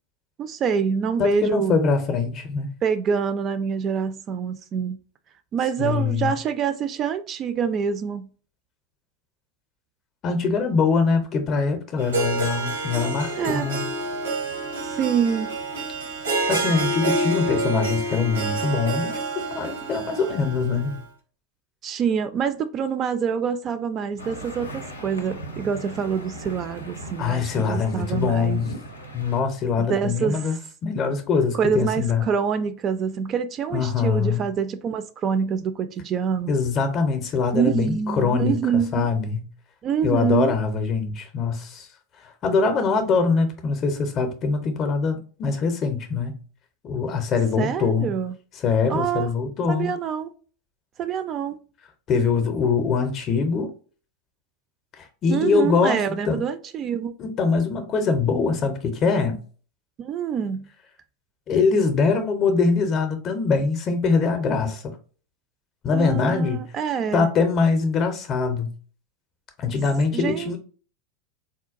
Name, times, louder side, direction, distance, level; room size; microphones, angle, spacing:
voice 1, 0.4-1.8 2.8-5.0 5.5-8.3 13.3-13.7 14.8-15.6 21.8-28.6 29.8-30.6 31.5-36.5 37.5-39.1 39.8-40.6 47.6-48.3 48.9-49.3 49.7-50.3 51.0-51.6 55.3-57.1 60.0-60.7 65.9-67.3 70.1-70.6, right 7 dB, 35° right, 0.3 m, -26 dB
voice 2, 1.2-2.7 5.8-6.3 10.2-13.9 16.5-21.0 27.2-28.7 29.1-30.6 30.8-32.2 33.7-34.4 36.5-38.6 38.9-39.4 40.0-41.9 42.2-46.3 46.8-48.1 48.6-49.9 52.1-53.7 55.0-56.0 56.3-56.4 57.2-59.4 61.5-64.8 65.8-66.6 67.1-68.7 69.6-70.6, left 5 dB, 35° left, 0.5 m, -23 dB
Harp, 12.0-21.0, right 2 dB, 70° right, 0.7 m, -28 dB
sound 1, 24.2-29.4, right 1 dB, 90° left, 0.5 m, -38 dB
3.7 x 2.2 x 2.5 m
figure-of-eight pair, 85°, 0 cm